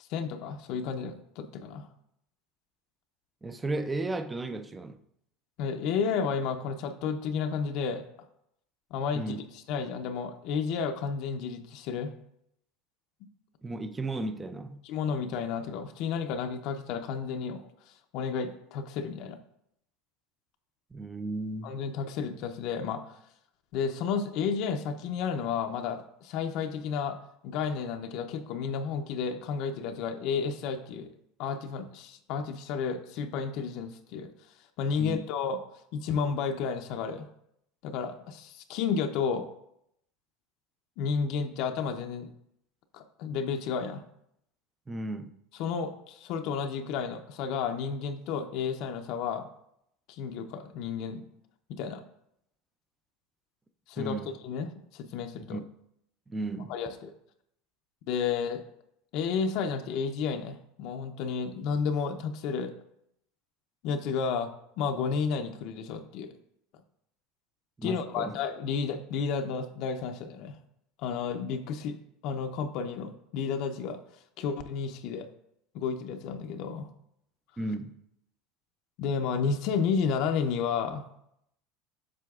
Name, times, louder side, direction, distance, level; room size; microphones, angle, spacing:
voice 1, 0.0-1.9 5.6-8.0 8.9-12.1 14.8-19.4 21.6-23.0 23.7-27.2 27.4-31.1 31.4-34.3 34.8-35.6 35.9-37.3 37.8-39.5 41.0-42.3 42.9-44.0 45.6-49.5 50.1-51.2 51.7-52.0 53.9-54.7 54.9-55.6 56.7-57.1 58.1-58.6 59.1-62.7 63.8-66.3 67.8-70.5 71.0-72.0 72.2-74.0 74.4-75.3 75.7-76.9 79.0-81.1, left 6 dB, 55° left, 0.5 m, -32 dB
voice 2, 3.4-5.0 9.1-9.4 13.6-14.8 20.9-21.8 35.0-35.2 44.9-45.4 54.0-54.4 55.5-55.6 56.3-56.8 67.8-68.4 77.6-78.0, right 2 dB, 10° right, 0.4 m, -34 dB
7.7 x 6.0 x 2.4 m
supercardioid pair, 140°, 0 cm